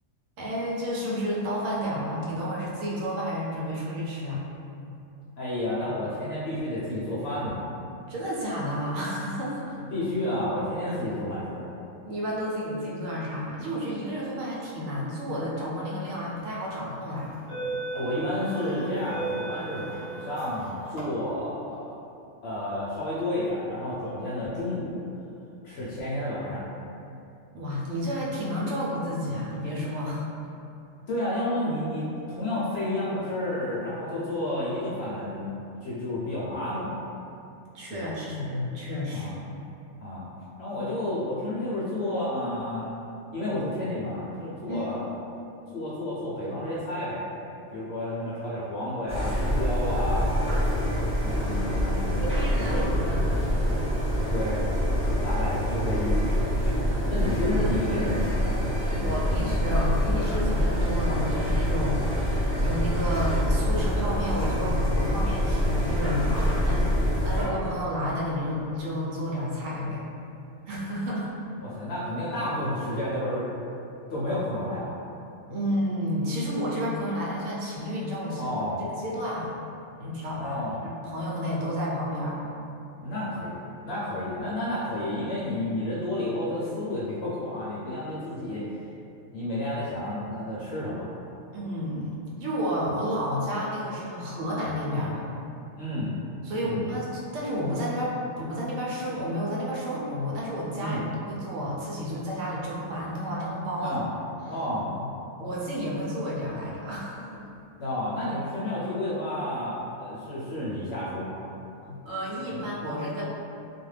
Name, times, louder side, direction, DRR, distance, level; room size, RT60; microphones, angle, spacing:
voice 1, 0.4-4.5 8.1-9.8 10.9-11.0 12.0-17.4 27.5-30.3 37.7-39.3 44.7-44.9 52.1-53.2 55.4-55.5 58.9-66.9 67.2-70.1 70.7-71.3 75.5-78.5 78.8-79.5 80.0-80.6 81.0-82.4 91.5-95.3 96.4-104.0 105.0-105.1 105.4-107.5 111.8-113.3, equal, 75° right, -5 dB, 0.9 m, -31 dB
voice 2, 5.4-7.8 9.7-11.7 17.9-21.8 22.4-25.0 25.6-26.6 31.1-35.5 35.8-37.0 37.9-38.1 39.1-39.4 40.0-40.3 40.6-42.9 43.3-45.0 45.7-47.2 47.7-50.3 51.2-53.2 54.3-54.6 55.0-56.5 57.1-58.6 71.6-73.5 74.1-75.0 78.4-78.8 80.4-80.8 83.0-83.6 83.8-88.9 89.3-91.1 95.8-96.1 96.6-96.9 100.8-101.0 103.8-104.1 104.5-104.9 107.8-111.4 112.5-112.7, left 1 dB, 65° left, -8 dB, 0.7 m, -31 dB
sound 1, 16.2-16.5 17.2-21.0, right 3 dB, 50° right, 1.0 m, -36 dB
sound 2, 49.1-67.4, equal, 5° right, 0.6 m, -25 dB
2.4 x 2.2 x 3.2 m, 2.7 s
omnidirectional pair, 1.4 m